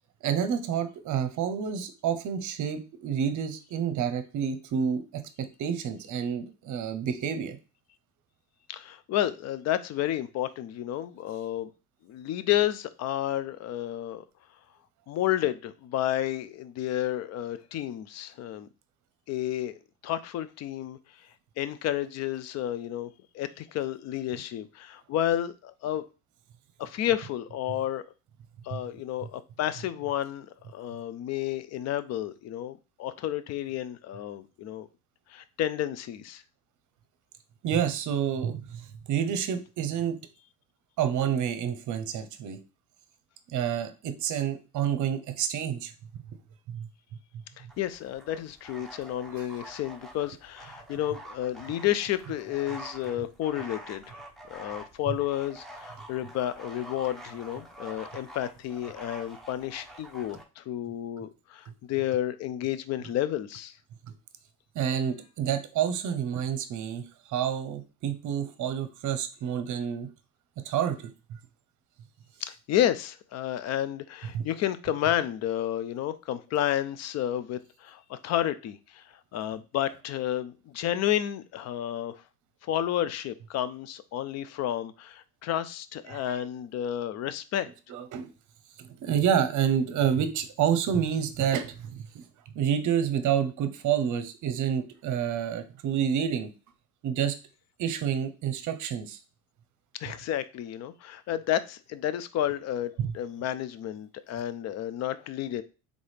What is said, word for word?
Another thought, uh, followers often shape readers indirectly through expectations and uh, behavior. Well, uh, that's very important, you know. Uh, leaders are uh, molded by their uh, teams. Um, a thoughtful team encourages, uh, you know, ethical leadership, while a, a fearful or uh, you know a passive one uh, may enable, you know, authoritarian, uh, you know, tendencies. Yes, so leadership isn't a one way influence actually, uh, it's an ongoing exchange. Yes, uh, that is true. It's an ongoing exchange because, you know, uh, leadership is uh, correlated. Uh, followers reba- reward, you know, uh, empathy and punish ego through their engagement levels. And that also reminds me how people follow trust more than authority. Yes, uh, and you can command, uh, you know, compliance uh, with authority, uh, but uh, genuine uh, followership comes only from trust and uh, respect. Uh, yeah, and uh, which also means that readers without good followers isn't uh, truly reading, just issuing instructions. Exactly, you know, uh, that's that is called uh, uh, management and uh, not leadership.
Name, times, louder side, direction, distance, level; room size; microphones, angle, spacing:
voice 1, 0.2-7.6 28.7-28.8 37.6-40.2 41.0-42.6 43.5-46.2 46.7-46.9 47.3-47.7 49.4-49.5 61.7-61.8 64.7-70.1 70.6-71.4 74.3-74.5 86.1-86.4 87.9-88.3 88.8-92.3 92.5-96.5 97.0-97.4 97.8-99.2 103.0-103.1, right 8 dB, 40° right, 0.8 m, -29 dB
voice 2, 8.7-11.7 12.0-14.2 15.1-18.7 19.3-21.3 21.6-23.1 23.3-26.0 26.8-28.0 28.6-34.9 35.3-36.4 47.6-63.7 72.4-82.2 82.6-87.7 100.0-105.6, left 12 dB, 40° left, 0.5 m, -31 dB
sound 1, 47.7-60.4, right 1 dB, ahead, 0.7 m, -46 dB
3.9 x 3.5 x 3.3 m
hypercardioid pair, 75°, 45 cm